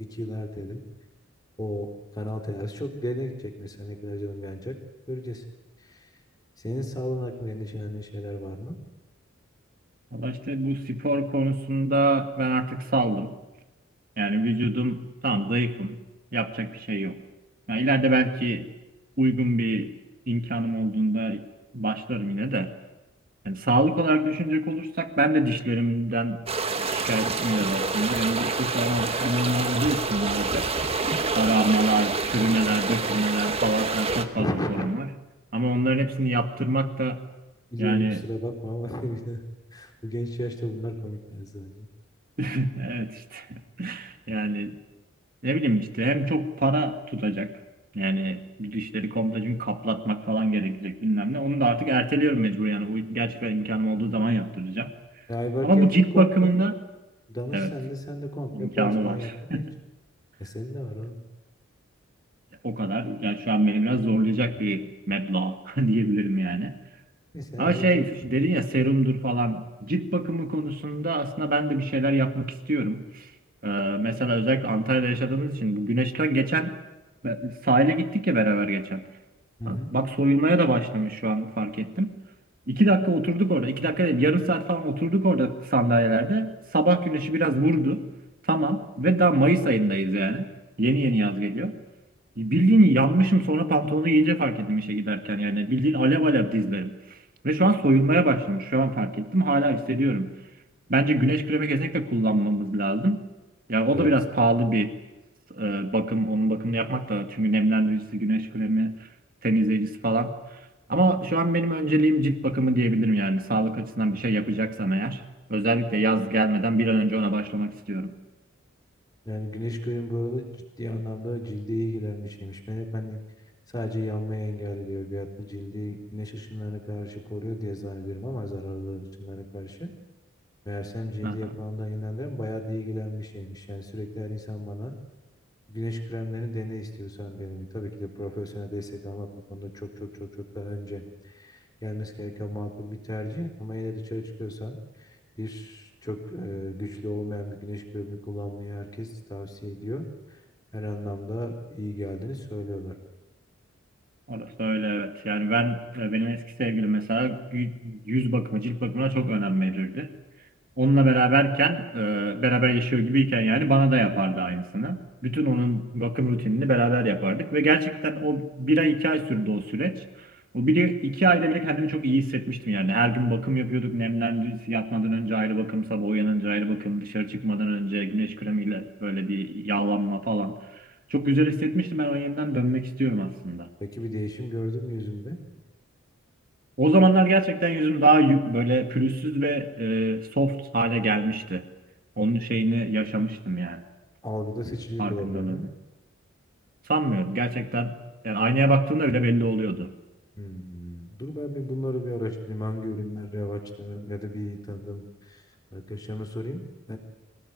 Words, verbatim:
İkiler dedim. O kanal tedavisi çok ileride gidecek mesela, ne kadar canım yanacak göreceğiz. Senin sağlığın hakkında endişelendiğin şeyler var mı? Valla işte bu spor konusunda ben artık saldım. Yani vücudum tam zayıfım. Yapacak bir şey yok. Yani ileride belki uygun bir imkanım olduğunda başlarım yine de. Yani sağlık olarak düşünecek olursak ben de dişlerimden şikayetim var aslında. Benim diş fırçalarım olduğu için maalesef sararmalar, çürümeler, dökülmeler falan çok fazla sorun var. Ama onların hepsini yaptırmak da yani... Kusura bakma ama bu genç yaşta bunlar komik mesela. Evet işte. Yani ne bileyim işte hem çok para tutacak. Yani dişleri komple kaplatmak falan gerekecek bilmem ne. Onu da artık erteliyorum mecbur yani. Bu gerçekten imkanım olduğu zaman yaptıracağım. Galiba ama bu cilt bakımında danış evet, sen de sen de komple imkanı var. E senin de var o. O kadar. Yani şu an beni biraz zorlayacak bir meblağ diyebilirim yani. Mesela ama şey dedin ya serumdur falan. Cilt bakımı konusunda aslında ben de bir şeyler yapmak istiyorum. Ee, mesela özellikle Antalya'da yaşadığımız için bu güneşten geçen sahile gittik ya beraber geçen. Hı-hı. Bak soyulmaya da başlamış şu an fark ettim. İki dakika oturduk orada. İki dakika değil, yarım saat falan oturduk orada sandalyelerde. Sabah güneşi biraz vurdu. Tamam. Ve daha Mayıs ayındayız yani. Yeni yeni yaz geliyor. Bildiğin yanmışım, sonra pantolonu giyince fark ettim işe giderken yani. Bildiğin alev alev dizlerim. Ve şu an soyulmaya başlamış. Şu an fark ettim. Hala hissediyorum. Bence güneş kremi kesinlikle kullanmamız lazım. Yani o da biraz pahalı bir e, bakım. Onun bakımını yapmak da, çünkü nemlendiricisi, güneş kremi, temizleyicisi falan. Ama şu an benim önceliğim cilt bakımı diyebilirim yani. Sağlık açısından bir şey yapacaksam eğer. Özellikle yaz gelmeden bir an önce ona başlamak istiyorum. Yani güneş kremi bu arada ciddi anlamda cilde iyi gelen bir şeymiş. Ben hep hani sadece yanmayı engelliyor bir hatta cildi güneş ışınlarına karşı koruyor diye zannediyorum ama zararlı ışınlarına karşı. Meğersem cildi yapılandan inanıyorum bayağı iyi gelen bir şeymiş. Yani sürekli her insan bana güneş kremlerini dene istiyorsan benim. Tabii ki de profesyonel destek almak bu konuda çok çok çok çok daha önce gelmesi gereken makul bir tercih. Ama yine dışarı çıkıyorsan bir çok e, güçlü olmayan bir güneş kremi kullanmayı herkes tavsiye ediyor. Her anlamda iyi geldiğini söylüyorlar. Orası öyle evet. Yani ben, benim eski sevgilim mesela yüz bakımı, cilt bakımına çok önem verirdi. Onunla beraberken, e, beraber yaşıyor gibiyken yani bana da yapardı aynısını. Bütün onun bakım rutinini beraber yapardık ve gerçekten o bir ay iki ay sürdü o süreç. O bir iki ayda bile kendimi çok iyi hissetmiştim yani. Her gün bakım yapıyorduk, nemlendiricisi yatmadan önce ayrı bakım, sabah uyanınca ayrı bakım, dışarı çıkmadan önce güneş kremiyle böyle bir yağlanma falan. Çok güzel hissetmiştim, ben o yeniden dönmek istiyorum aslında. Peki bir değişim gördün mü yüzünde? O zamanlar gerçekten yüzüm daha böyle pürüzsüz ve e, soft hale gelmişti. Onun şeyini yaşamıştım yani. Algıda seçici bir oldu. Sanmıyorum gerçekten. Yani aynaya baktığımda bile belli oluyordu. Hmm. Dur ben bir bunları bir araştırayım. Hangi ürünler revaçta ya da bir tanıdığım arkadaşlarıma sorayım. Ben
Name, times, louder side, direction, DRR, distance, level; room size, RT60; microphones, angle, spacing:
voice 1, 0.1-0.8 1.6-1.9 2.1-4.7 5.1-5.4 5.9-6.0 6.6-8.7 34.4-34.9 37.7-39.4 39.7-41.9 55.3-55.9 56.1-56.6 57.3-59.6 60.4-61.2 67.3-68.1 79.6-79.9 103.9-104.1 119.3-120.5 120.8-123.2 123.7-129.9 130.7-134.9 135.7-140.3 140.5-145.1 145.4-150.0 150.7-152.9 183.8-185.4 194.2-195.6 200.4-205.4 205.7-206.6 206.9-207.0, left 1 dB, 20° left, 3 dB, 4.0 m, -33 dB
voice 2, 10.1-13.3 14.2-16.0 16.3-17.1 17.7-18.7 19.2-19.9 20.3-21.4 21.7-22.7 23.4-26.4 26.9-30.6 31.4-35.1 35.5-37.2 37.8-38.2 42.4-44.7 45.4-47.5 47.9-54.9 55.6-56.7 57.5-57.7 58.5-59.2 59.5-59.6 62.6-66.7 67.6-73.0 73.6-76.7 77.2-79.0 79.7-82.1 82.7-86.5 86.7-88.0 88.5-90.5 90.8-91.7 92.4-97.0 97.4-100.3 100.9-103.2 103.7-104.9 105.6-108.9 109.4-110.3 110.9-115.2 115.5-118.1 131.2-131.4 154.3-160.1 160.8-170.0 170.5-180.5 181.1-183.7 186.8-191.6 192.2-193.8 195.0-195.7 196.9-197.9 198.2-199.9, right 1 dB, 45° right, 8 dB, 2.1 m, -24 dB
sound 1, 26.5-34.2, right 4 dB, 30° right, 1.6 m, -27 dB
26.0 x 18.5 x 9.7 m, 1.0 s
head